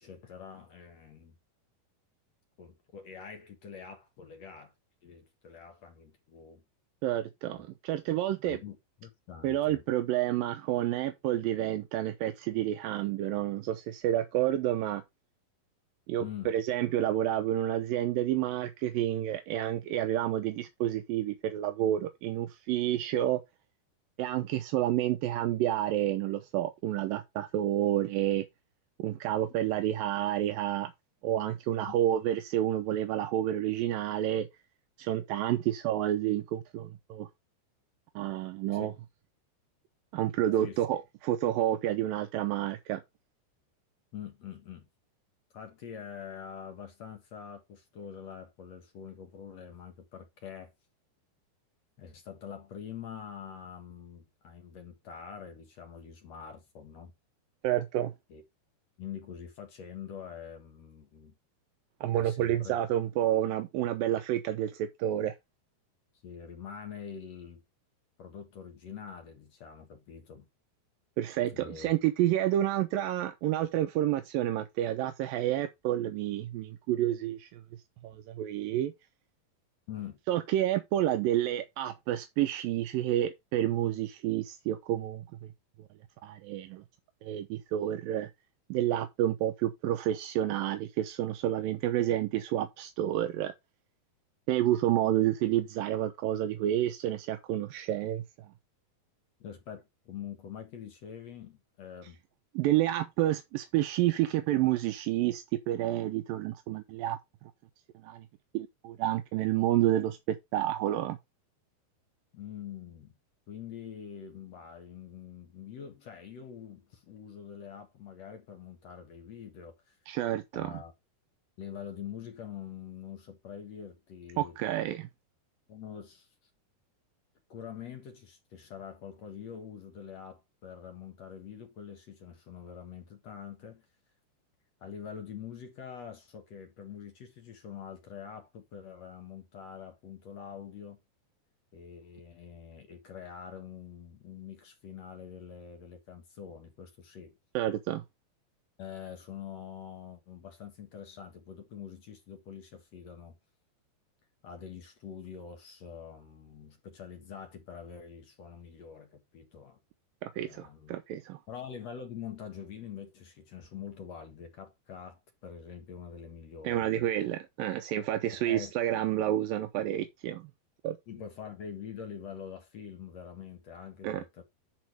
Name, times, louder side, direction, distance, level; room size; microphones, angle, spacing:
voice 1, 0.0-1.3 2.6-4.7 5.0-6.6 7.5-7.6 8.4-9.8 16.2-16.6 31.9-32.0 38.7-38.9 40.6-40.8 44.1-44.9 45.5-50.7 52.0-57.1 58.3-58.4 59.0-61.3 62.1-62.8 66.2-67.6 68.2-70.5 71.5-71.9 78.1-78.2 79.9-80.2 99.4-102.2 112.3-113.2 113.5-120.0 120.5-120.9 121.6-124.6 125.7-126.3 127.5-133.9 134.8-141.0 141.7-147.3 148.8-153.4 154.4-159.8 160.4-161.0 161.5-167.1 168.4-168.7 171.1-174.4, left 8 dB, 55° left, 2.2 m, -45 dB
voice 2, 7.0-8.6 9.4-15.0 16.1-23.4 24.2-28.5 29.0-30.9 31.2-34.5 35.0-37.3 38.2-38.9 40.1-43.0 57.6-58.1 62.0-65.4 71.2-77.6 78.0-78.9 80.3-85.2 86.2-86.8 87.2-88.3 88.7-93.5 94.5-98.2 102.5-107.2 108.0-108.2 108.5-111.2 120.1-120.7 124.4-125.1 147.5-148.0 160.2-161.4 166.6-170.5 170.8-171.0 174.0-174.2, right 12 dB, 75° right, 2.2 m, -29 dB
10.5 x 4.3 x 4.8 m
omnidirectional pair, 4.7 m